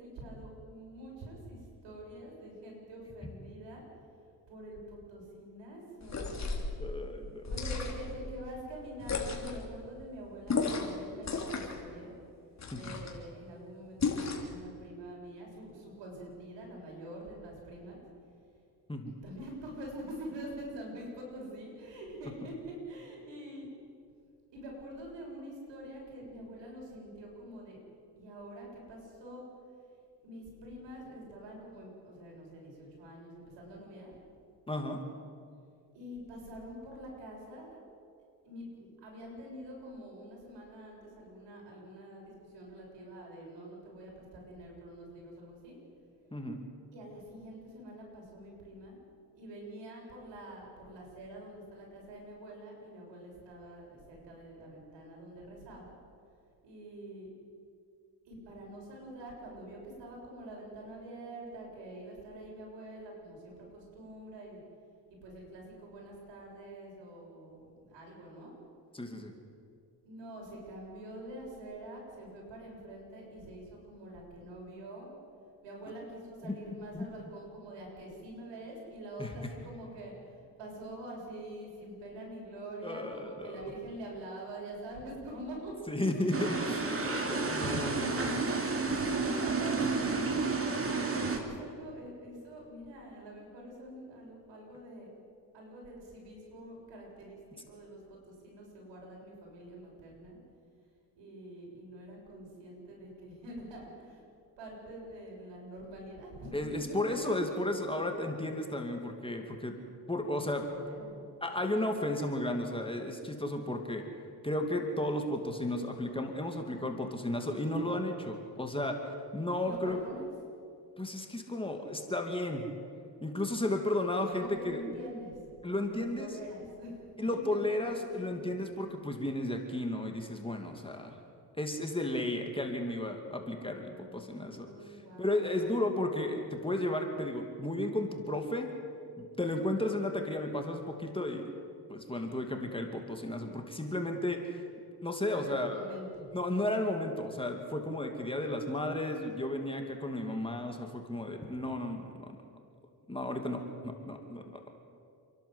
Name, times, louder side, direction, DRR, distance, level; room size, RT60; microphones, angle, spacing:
voice 1, 0.0-3.8 4.5-6.5 7.5-12.1 12.7-18.0 19.1-23.7 24.5-27.8 28.2-29.4 30.2-34.2 35.9-37.8 38.4-45.8 46.9-49.0 49.4-56.0 56.6-57.3 58.2-64.6 65.1-68.5 70.0-75.1 75.6-85.7 86.1-86.2 88.0-95.1 95.5-97.4 97.7-100.4 101.2-104.2 104.6-107.2 107.7-107.8 110.6-111.3 118.5-118.6 119.6-120.6 124.3-125.4 125.7-128.4 133.3-135.9 145.2-146.3, right 1 dB, 80° right, -2 dB, 7.3 m, -46 dB
sound 1, 6.0-6.7 7.4-8.1 9.0-9.6 10.5-11.0 11.2-11.8 12.6-13.2 14.0-14.5, left 4 dB, 40° left, 3.5 m, -33 dB
voice 2, 6.8-7.4 12.7-13.0 18.9-19.1 34.7-35.0 46.3-46.6 68.9-69.3 76.4-76.5 76.9-77.0 79.2-79.3 82.8-83.6 85.9-88.4 106.5-109.8 110.1-110.7 111.4-114.1 114.4-119.0 119.3-120.0 121.0-122.7 123.2-124.8 125.6-126.3 127.2-131.2 131.6-138.7 139.2-141.5 141.9-144.6 145.0-145.8 146.3-152.4 153.1-154.6, left 1 dB, 10° left, 3 dB, 2.5 m, -34 dB
sound 2, 86.3-91.4, right 4 dB, 30° right, 2.8 m, -31 dB
28.5 x 11.5 x 8.1 m, 2.4 s
cardioid pair, 90°, 42 cm